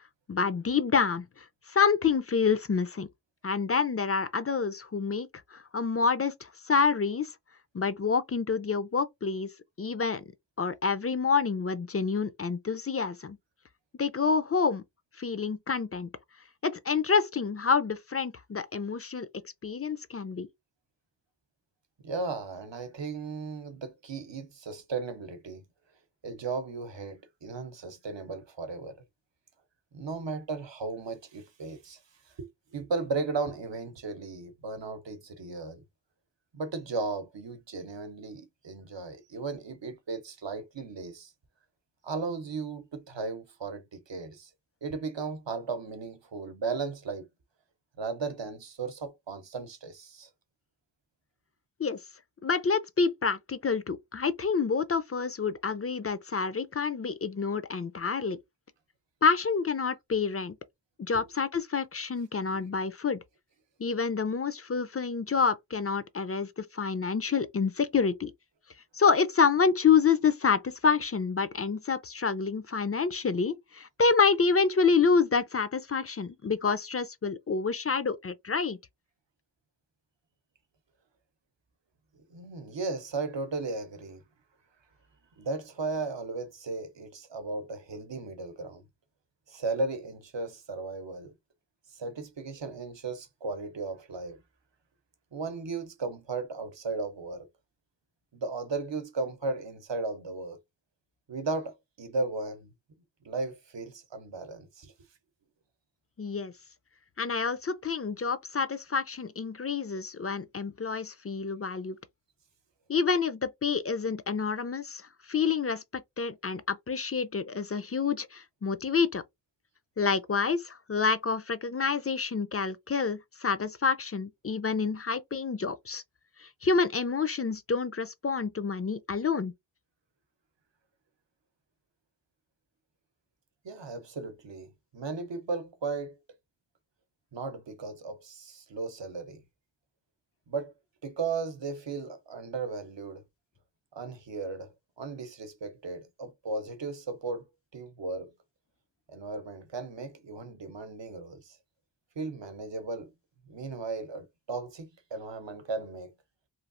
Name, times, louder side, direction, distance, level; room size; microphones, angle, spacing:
voice 1, 0.3-3.1 3.4-7.3 7.7-9.5 9.8-10.2 10.6-13.4 14.0-14.8 15.2-16.1 16.6-19.3 19.6-20.5 51.8-52.0 52.4-58.4 59.2-60.6 61.0-63.2 63.8-68.3 68.9-78.8 106.2-106.5 107.2-112.0 112.9-119.2 120.0-126.0 126.4-129.5, left 5 dB, 35° left, 0.4 m, -28 dB
voice 2, 22.0-25.6 26.2-29.0 29.9-32.0 32.4-35.8 36.5-41.3 42.0-44.5 44.8-47.3 48.0-50.3 62.5-62.6 82.1-84.2 85.4-88.8 89.5-91.3 91.9-94.4 95.3-97.5 98.3-100.6 101.3-102.7 103.2-104.9 133.6-136.2 137.3-139.4 140.5-140.7 141.0-143.2 143.9-147.4 147.7-148.3 149.1-151.6 152.2-153.1 153.4-156.1, right 3 dB, 75° right, 0.7 m, -36 dB
3.1 x 2.3 x 2.4 m
wide cardioid pair, 40°, 44 cm